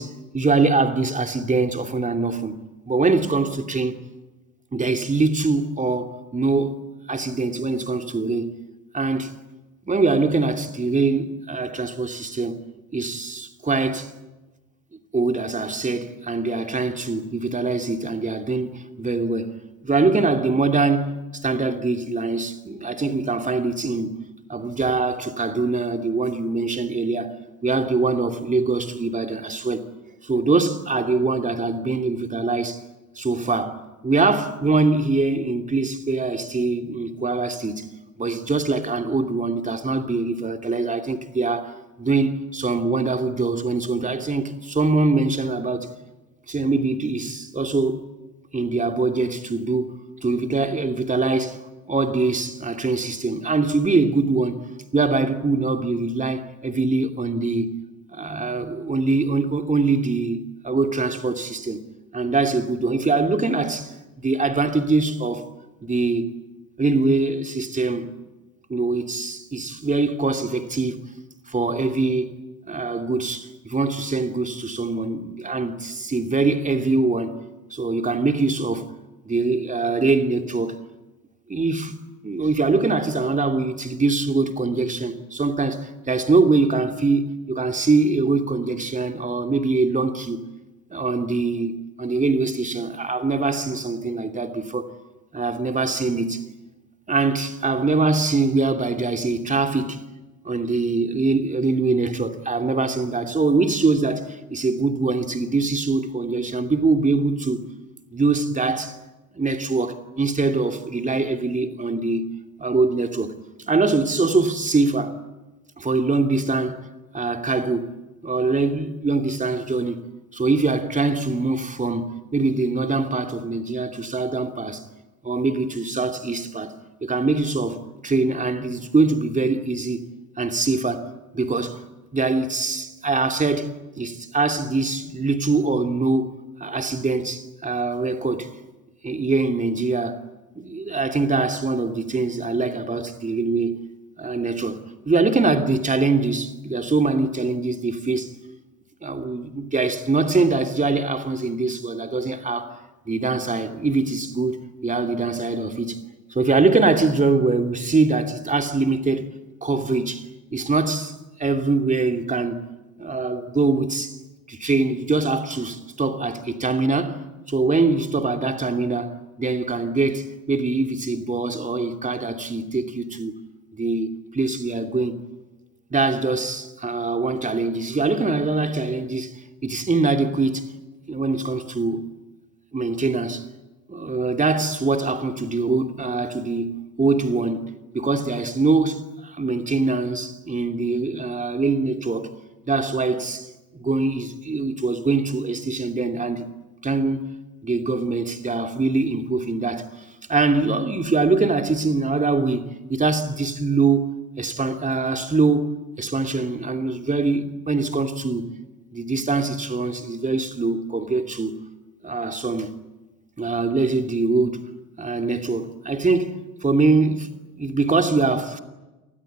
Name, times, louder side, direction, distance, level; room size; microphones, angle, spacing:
voice 1, 0.0-2.6 2.9-3.9 4.7-6.8 7.1-8.6 8.9-9.3 9.9-12.6 12.9-14.1 15.1-19.5 19.8-24.2 24.5-27.3 27.6-29.9 30.2-32.8 33.2-37.9 38.2-41.7 42.0-45.9 46.5-48.0 48.5-49.9 50.2-51.6 51.9-57.8 58.1-61.8 62.1-64.0 64.2-65.5 65.8-66.3 66.8-68.1 68.7-71.0 71.5-72.3 72.7-77.3 77.7-78.9 79.2-80.8 81.5-81.9 82.2-90.4 90.9-94.9 95.3-96.4 97.1-100.0 100.4-107.7 108.1-109.0 109.3-112.3 112.6-113.4 113.7-115.2 115.8-116.9 117.1-118.0 118.2-120.1 120.3-124.8 125.2-126.7 127.0-131.8 132.1-136.3 136.6-138.5 139.0-140.2 140.5-143.8 144.2-148.3 149.0-152.8 153.1-156.0 156.3-159.3 159.6-160.3 160.5-162.7 163.0-164.2 164.5-167.2 167.5-173.4 173.7-175.2 175.9-180.6 181.1-182.1 182.7-183.4 183.9-192.3 192.7-196.5 196.8-197.2 197.6-208.5 208.9-211.6 212.0-212.8 213.4-214.7 215.0-217.3 217.6-218.6, right 3 dB, 15° right, 2.8 m, -23 dB
28.0 x 20.0 x 9.7 m
figure-of-eight pair, 60°, 43 cm